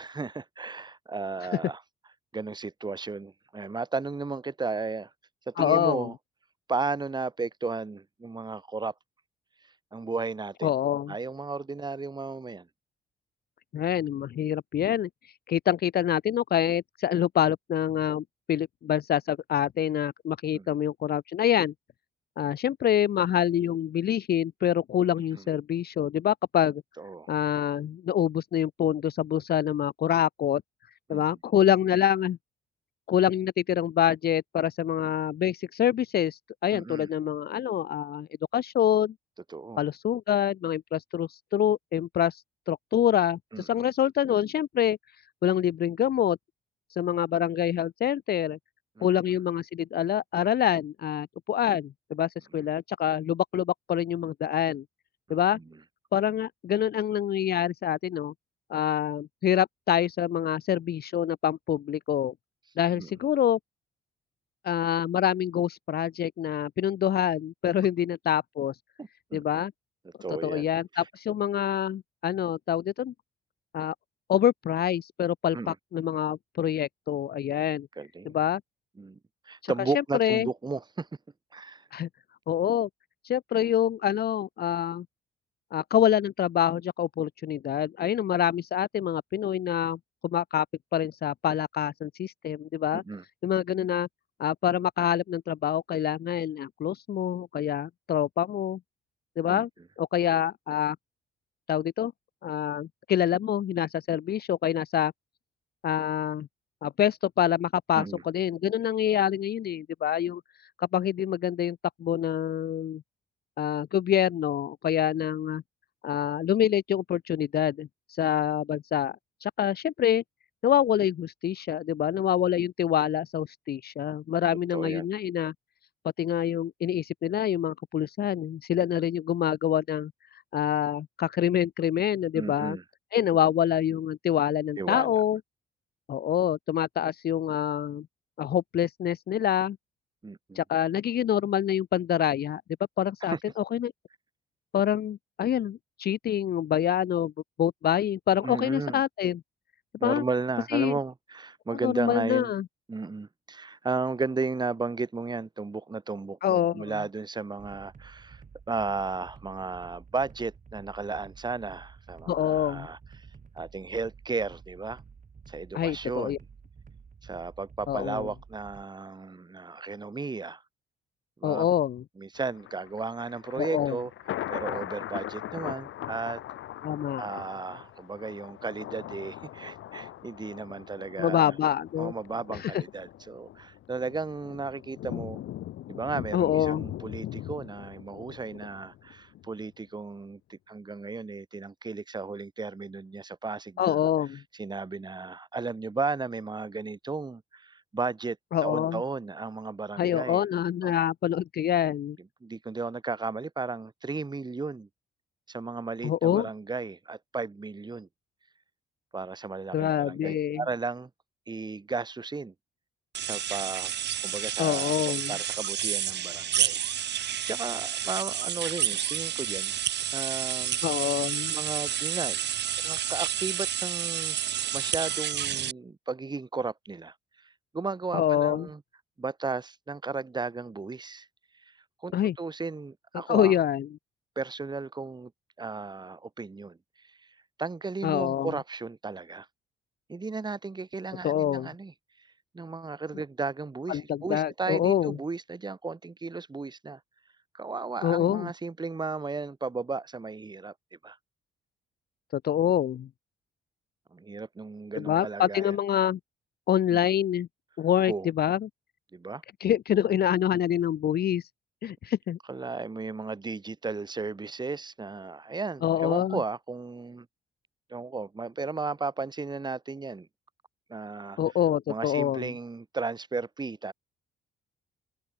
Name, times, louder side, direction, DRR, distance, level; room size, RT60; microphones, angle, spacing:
voice 1, 0.0-1.8 2.3-5.1 5.5-6.1 6.7-8.9 9.9-10.7 11.1-12.7 20.5-20.7 27.0-27.3 31.1-31.2 36.7-37.1 39.5-39.8 43.5-43.6 49.0-49.4 55.3-55.4 62.9-63.1 69.0-69.4 70.2-70.7 75.5-75.7 78.0-78.3 79.0-79.2 79.4-81.1 81.5-81.9 92.9-93.2 99.5-99.6 107.9-108.2 124.7-125.1 132.3-132.8 134.8-135.2 140.2-140.6 143.2-143.4 148.4-149.0 150.0-152.5 152.9-163.3 163.5-165.0 165.5-166.4 167.2-170.6 171.4-171.7 172.2-174.1 174.5-176.4 177.2-181.5 182.0-185.4 185.9-194.0 194.5-198.4 198.6-200.4 200.8-200.9 202.4-204.9 205.5-208.1 209.1-211.1 211.5-212.5 213.2-213.9 214.2-214.9 215.3-219.7 220.1-220.8 221.5-222.4 222.8-228.8 229.2-231.3 231.6-231.7 232.0-233.5 234.3-235.3 235.6-236.8 237.6-239.5 240.1-241.9 242.5-247.0 247.5-250.7 251.0-251.2 254.1-255.8 256.9-257.0 258.0-258.3 259.1-259.4 262.5-267.3 267.9-270.3 270.9-271.4 271.9-273.9, right 4 dB, 20° right, 1.6 m, -34 dB
voice 2, 5.6-6.1 10.6-11.1 13.7-15.1 15.5-21.7 22.4-26.8 27.3-30.6 31.1-32.4 33.1-38.3 38.5-39.1 39.8-45.0 45.4-46.4 46.9-48.6 49.0-54.8 55.3-55.6 56.1-58.3 58.7-62.3 62.8-63.6 64.6-68.8 69.3-69.7 70.4-73.1 73.7-73.9 74.3-77.9 78.3-78.6 79.6-79.7 80.2-80.5 81.9-82.1 82.5-82.9 83.2-85.1 85.7-90.7 90.9-93.0 93.4-94.1 94.4-98.8 99.4-99.7 100.0-101.0 101.7-102.1 102.4-105.1 105.8-106.5 106.8-110.4 110.8-113.0 113.6-115.6 116.0-119.1 119.4-120.2 120.6-125.5 126.2-132.8 133.1-135.4 136.1-138.1 138.4-139.8 140.5-142.6 143.0-143.9 144.7-147.3 147.6-149.4 150.0-150.2 150.7-150.9 151.7-152.6 156.4-156.9 162.3-162.9 165.7-166.4 167.9-168.3 171.4-172.0 173.6-174.0 176.8-177.2 181.2-182.1 182.5-182.8 186.3-186.8 193.8-194.4 198.5-199.0 200.0-202.2 206.0-206.5 209.7-210.6 214.6-215.3 220.8-221.5 228.1-228.7 232.1-232.3 233.3-233.9 238.0-238.5 241.2-241.7 243.9-245.1 248.0-248.5 252.3-253.1 255.0-256.2 256.7-257.5 257.8-258.7 259.6-261.5 261.8-262.4 265.8-266.4 271.4-272.5, left 10 dB, 50° left, 0.6 m, -26 dB
sound 1, 157.6-168.8, right 6 dB, 40° right, 3.8 m, -51 dB
Thunder, 172.4-189.5 189.8-189.9, left 13 dB, 80° left, 5.7 m, -40 dB
sound 2, 213.1-225.7, right 10 dB, 60° right, 1.4 m, -30 dB
open air
cardioid pair, 90°, 20 cm